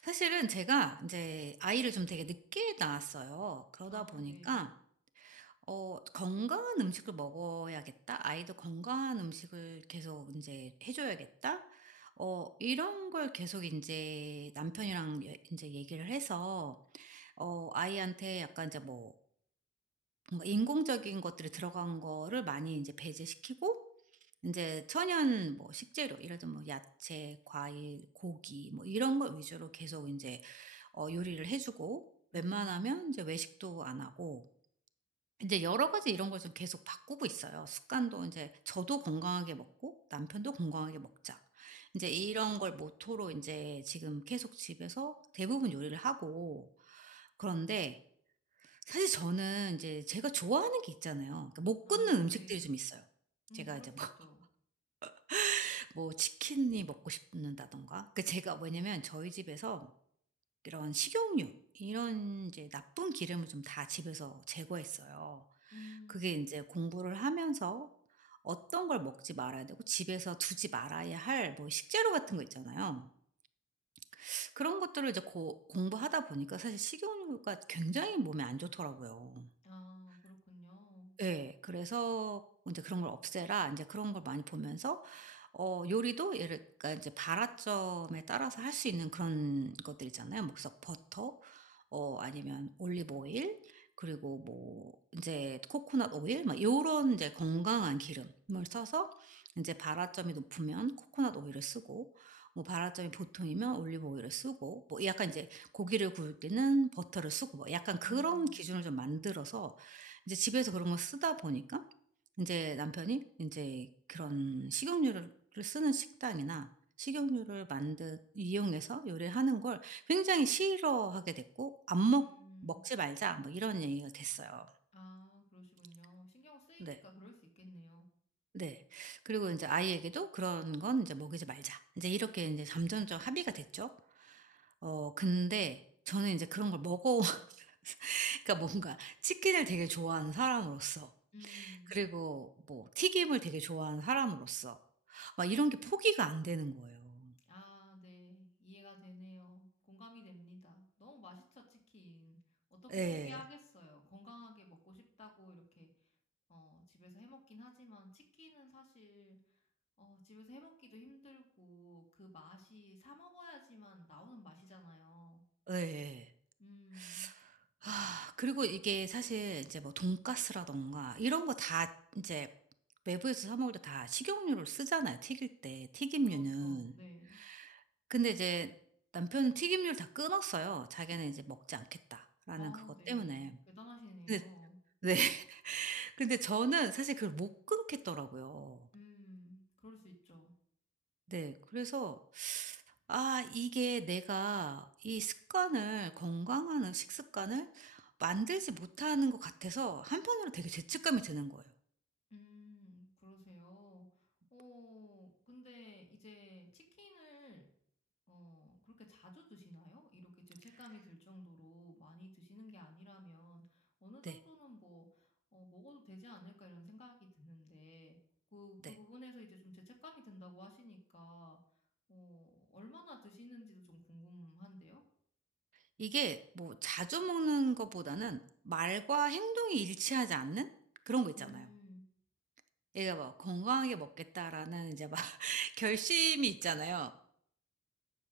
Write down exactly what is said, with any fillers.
사실은 제가 인제 아이를 좀 되게 늦게 낳았어요. 그러다 아 네. 보니까 어 '건강한 음식을 먹어야겠다. 아이도 건강한 음식을 계속 인제 해 줘야겠다.' 어 이런 걸 계속 인제 남편이랑 예 인제 얘기를 해서 어 아이한테 약간 이제 뭐 뭔가 인공적인 것들이 들어간 거를 많이 인제 배제시키고 인제 천연 뭐 식재료 예를 들면 뭐 야채, 과일, 고기 뭐 이런 걸 위주로 계속 인제 어 요리를 해 주고 웬만하면 인제 외식도 안 하고 인제 여러 가지 이런 걸 좀 계속 바꾸고 있어요. 습관도 인제 저도 건강하게 먹고 남편도 건강하게 먹자. 인제 이런 걸 모토로 인제 지금 계속 집에서 대부분 요리를 하고 그런데 사실 저는 인제 제가 좋아하는 게 있잖아요. 그러니까 못 끊는 아 네. 음식들이 좀 있어요. 제가 이제 뭐 음 또. 뭐 치킨이 먹고 싶는다든가. 그 제가 왜냐면 저희 집에서 이런 식용유 이런 이제 나쁜 기름을 좀 다 집에서 제거했어요. 음. 그게 인제 공부를 하면서 어떤 걸 먹지 말아야 되고 집에서 두지 말아야 할 뭐 식재료 같은 거 있잖아요. 그런 것들을 이제 고 공부하다 보니까 사실 식용유가 굉장히 몸에 안 좋더라고요. 아 그렇군요. 예. 그래서 인제 '그런 걸 없애라.' 인제 그런 걸 많이 보면서 어 요리도 예를 그러니까 이제 발화점에 따라서 할 수 있는 그런 것들 있잖아요. 뭐 그래서 버터 어 아니면 올리브 오일 그리고 뭐 인제 코코넛 오일 막 요런 인제 건강한 기름을 써서 인제 발화점이 높으면 코코넛 오일을 쓰고 뭐 발화점이 보통이면 올리브 오일을 쓰고 뭐 약간 인제 고기를 구울 때는 버터를 쓰고 뭐 약간 그런 음. 기준을 좀 만들어서 이제 집에서 그런 걸 쓰다 보니까 인제 남편이 인제 그런 식용유를 를 쓰는 식당이나 식용유를 만드 이용해서 요리하는 걸 굉장히 싫어하게 됐고 "안 먹 음. 먹지 말자." 뭐 이런 얘기가 됐어요. 아 그러시군요. 신경 네. 쓰이니까 그럴 수 있겠네요. 네. 그리고 인제 아이에게도 "그런 건 인제 먹이지 말자." 인제 이렇게 인제 잠정적 합의가 됐죠. 어 근데 저는 인제 그런 걸 먹어 그러니까 뭔가 치킨을 되게 좋아하는 사람으로서 음. 그리고 뭐 튀김을 되게 좋아하는 사람으로서 막 이런 게 포기가 안 되는 거예요. 아 네. 이해가 되네요. 공감이 됩니다. 너무 맛있죠 치킨. 어떻게 예. 포기하겠어요. 건강하게 먹고 싶다고 이렇게 어 집에서 해 먹긴 하지만 치킨은 사실 어 집에서 해 먹기도 힘들고 그 맛이 사 먹어야지만 나오는 맛이잖아요. 예예. 음. 아 그리고 이게 사실 이제 뭐 돈가스라든가 이런 거 다 인제 외부에서 사 먹을 때 다 식용유를 쓰잖아요, 튀길 때 그렇죠. 튀김유는. 네. 근데 이제 남편은 튀김유를 다 끊었어요. 자기는 이제 "먹지 않겠다."라는 아 그것 네. 때문에. 근데 대단하시네요. 네. 근데 저는 사실 그걸 못 끊겠더라고요. 음. 그럴 수 있죠. 네. 그래서 아 이게 내가 이 습관을 건강한 음 식습관을 만들지 못하는 것 같아서 한편으로 되게 죄책감이 드는 거예요. 음 그러세요. 어 근데 이제 치킨을 어 그렇게 자주 드시나요? 이렇게 죄책감이 들 정도로 많이 드시는 게 아니라면 어느 네. 정도는 뭐 어 '먹어도 되지 않을까.' 이런 생각이 드는데 그 그 네. 부분에서 이제 좀 죄책감이 든다고 하시니까 어 얼마나 드시는지도 좀 궁금한데요. 이게 뭐 자주 먹는 것보다는 말과 행동이 일치하지 않는 그런 거 있잖아요. 음. 얘가 뭐 '건강하게 먹겠다.'라는 이제 막 결심이 있잖아요.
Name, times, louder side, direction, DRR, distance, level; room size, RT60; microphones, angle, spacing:
voice 1, 0.0-4.7 5.2-19.1 20.3-23.8 24.4-32.0 32.3-34.4 35.4-48.0 48.6-53.0 53.5-54.1 55.0-59.9 60.6-65.4 66.1-67.9 68.2-73.1 74.1-79.5 81.2-82.4 82.7-111.8 112.4-116.7 117.0-122.2 122.6-124.7 126.8-127.0 128.5-133.9 134.2-134.5 134.8-141.1 141.5-144.8 145.1-147.3 152.9-153.3 165.7-166.3 167.0-171.9 172.1-172.5 173.1-176.9 177.3-177.8 178.1-178.8 179.1-181.8 182.1-182.7 183.1-183.6 184.3-184.4 185.0-188.8 191.3-192.8 193.1-201.6 214.3-214.4 226.0-228.4 228.6-230.7 231.1-231.6 232.9-237.1, right 5 dB, 40° right, 14 dB, 0.4 m, -36 dB
voice 2, 3.9-4.7 32.3-32.9 51.9-52.6 53.5-54.4 65.7-66.4 79.6-81.1 108.0-108.6 122.1-122.8 124.9-128.1 141.3-142.0 147.5-152.4 152.7-155.9 156.5-159.4 160.0-165.4 166.6-167.3 176.2-177.4 182.6-184.8 188.9-190.5 202.3-207.6 208.3-218.2 218.5-221.6 222.1-225.0 231.4-232.1, left 1 dB, 35° left, 2 dB, 2.0 m, -55 dB
10.0 x 6.7 x 6.2 m, 0.65 s
head